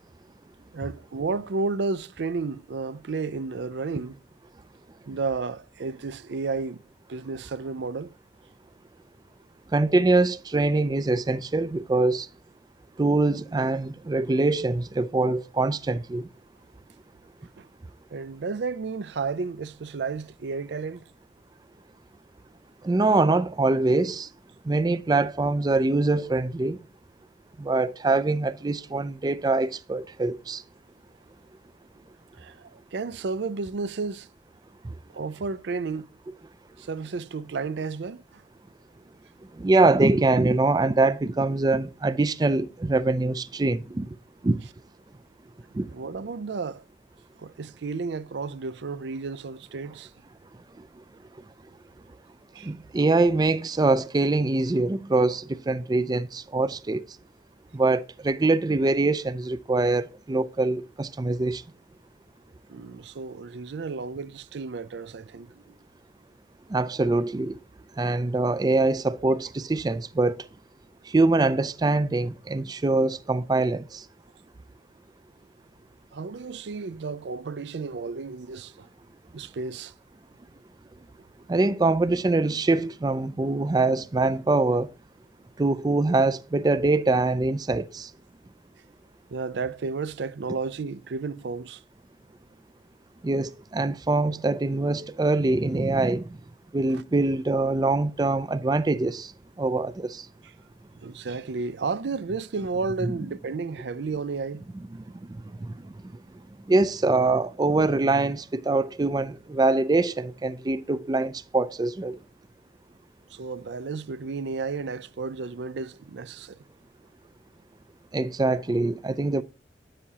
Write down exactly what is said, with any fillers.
And what role does training uh, play in uh, running the uh, this A I business survey model? Continuous training is essential because tools and regulations evolve constantly. And does that mean hiring a specialized A I talent? No, not always. Many platforms are user friendly, but having at least one data expert helps. Can survey businesses offer training services to client as well? Yeah, they can, you know, and that becomes an additional revenue stream. What about the scaling across different regions or states? A I makes uh, scaling easier across different regions or states, but regulatory variations require local customization. Mm, so regional language still matters, I think. Absolutely. And uh, A I supports decisions, but human understanding ensures compliance. How do you see the competition evolving in this space? I think competition will shift from who has manpower to who has better data and insights. Yeah, that favors technology-driven firms. Yes, and firms that invest early in A I will build uh, long term advantages over others. Exactly. Are there risks involved in depending heavily on A I? Yes, uh, over reliance without human validation can lead to blind spots as well. So a balance between A I and expert judgment is necessary. Exactly. I think the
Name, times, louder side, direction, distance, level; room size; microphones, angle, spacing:
voice 1, 0.7-4.2 5.1-6.8 7.1-8.1 17.6-17.7 18.1-21.0 32.4-34.3 35.1-36.1 36.8-38.4 45.9-46.8 47.4-50.1 52.5-52.7 62.7-65.7 76.1-78.9 79.3-79.9 89.3-91.8 100.4-100.5 101.0-104.7 113.3-116.6, right 4 dB, 80° right, 0.5 m, -32 dB
voice 2, 9.7-12.3 13.0-16.2 22.8-24.3 24.7-26.8 27.6-30.6 39.6-44.1 44.4-44.6 45.7-45.9 52.6-57.0 57.7-61.6 66.7-67.6 68.0-70.5 71.1-74.0 81.5-84.9 85.6-88.1 93.2-96.3 96.7-99.3 99.6-100.3 103.0-103.1 104.9-105.0 105.6-105.7 106.7-112.2 118.1-119.4, right 2 dB, 20° right, 0.4 m, -24 dB
10.5 x 8.5 x 2.8 m
head